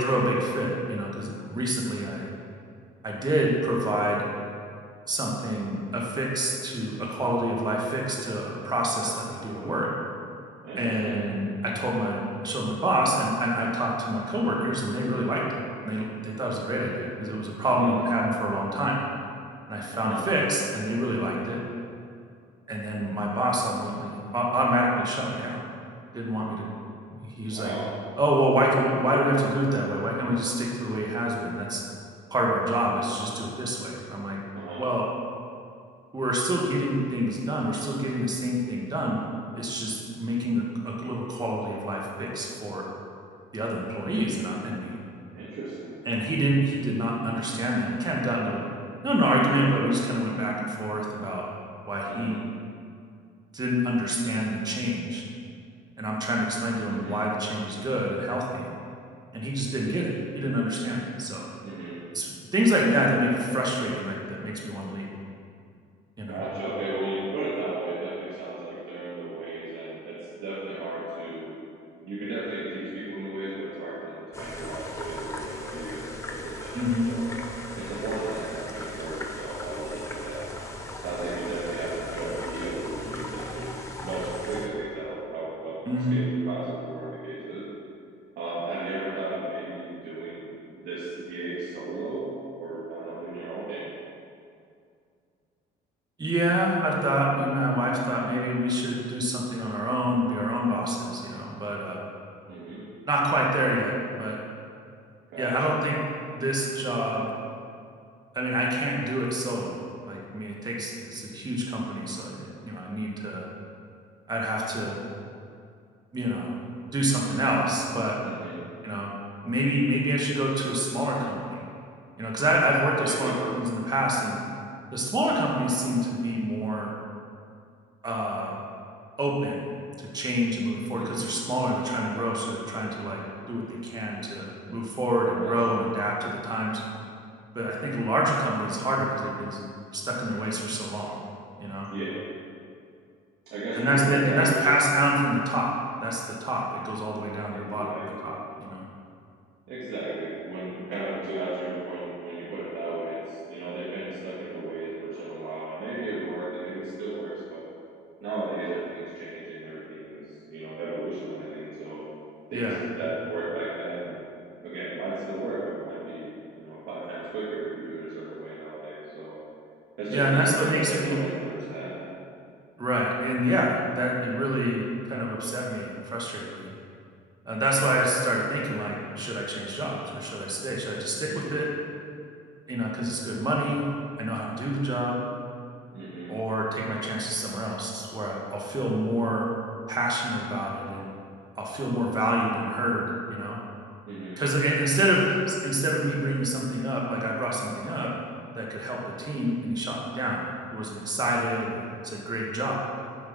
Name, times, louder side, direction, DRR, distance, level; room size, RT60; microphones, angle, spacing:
voice 1, 0.0-2.3 3.0-4.2 5.1-9.9 10.8-19.0 19.7-21.6 22.7-25.6 26.1-26.7 27.2-27.7 28.2-31.8 32.3-34.4 34.8-35.1 36.1-39.2 39.5-42.8 43.5-45.0 46.0-48.6 49.0-51.4 51.8-52.4 53.5-55.2 56.0-58.7 59.3-61.4 62.1-65.1 66.2-66.4 76.7-77.1 85.8-86.2 96.2-102.0 103.1-104.4 105.4-106.0 106.3-107.3 108.3-113.5 114.3-115.0 116.1-116.5 116.9-118.1 118.8-119.1 119.4-121.6 122.2-124.4 124.9-126.9 128.0-128.5 129.2-129.7 130.0-133.2 133.5-136.8 137.5-139.6 139.9-141.2 141.6-141.9 143.7-145.7 146.0-148.8 162.5-162.8 170.1-171.2 172.8-176.7 177.4-181.7 182.7-183.9 184.2-185.2 186.3-189.5 189.9-191.1 191.5-193.6 194.4-198.1 198.5-200.4 200.7-202.7, right 1 dB, 25° right, -2 dB, 1.7 m, -27 dB
voice 2, 10.6-11.2 17.7-17.9 19.9-20.2 27.5-27.9 34.5-34.8 45.3-46.0 52.1-52.4 56.9-57.2 61.6-62.0 66.2-71.6 72.0-77.3 77.8-80.4 81.0-83.8 84.0-85.8 86.1-87.6 88.4-93.9 102.5-102.8 105.3-105.8 118.2-118.6 122.9-123.4 131.0-131.3 135.3-135.8 141.9-142.2 143.5-144.7 147.5-148.4 149.7-157.7 158.2-162.0 162.5-169.4 170.0-172.1 181.3-181.6 185.9-186.3 194.0-194.4, right 2 dB, 75° right, -9 dB, 2.0 m, -34 dB
sound 1, 74.3-84.7, left 2 dB, 15° left, 0.9 m, -38 dB
7.5 x 5.7 x 5.6 m, 2.4 s
cardioid pair, 110°, 17 cm